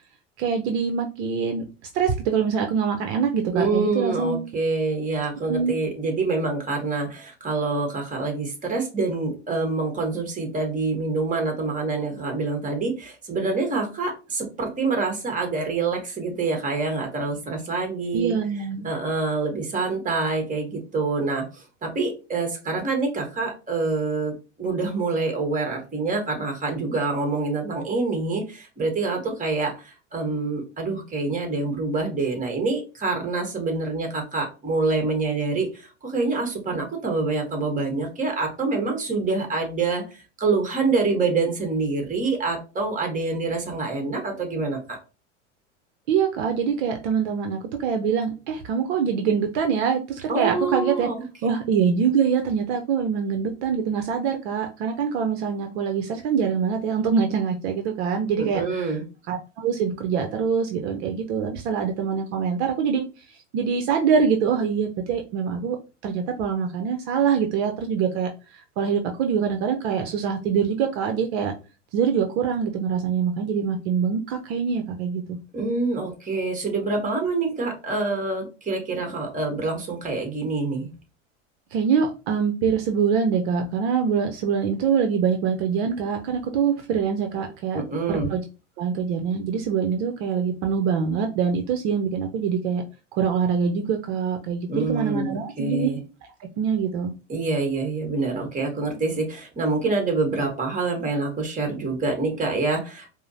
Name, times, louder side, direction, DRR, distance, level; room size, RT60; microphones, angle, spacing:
voice 1, 0.4-1.6 1.9-4.5 5.5-5.7 18.1-18.9 46.1-51.1 51.4-59.0 59.3-65.8 66.0-71.5 71.9-75.4 81.7-87.8 88.1-88.4 88.8-92.8 93.1-96.0 96.4-97.1, right 6 dB, 60° right, 5 dB, 0.7 m, -24 dB
voice 2, 3.5-18.3 18.8-45.0 50.3-51.3 58.4-59.0 75.5-80.9 87.7-88.3 94.7-96.0 97.3-103.1, right 3 dB, 20° right, 4 dB, 1.3 m, -26 dB
4.7 x 2.0 x 2.7 m, 0.32 s
hypercardioid pair, 90°, 37 cm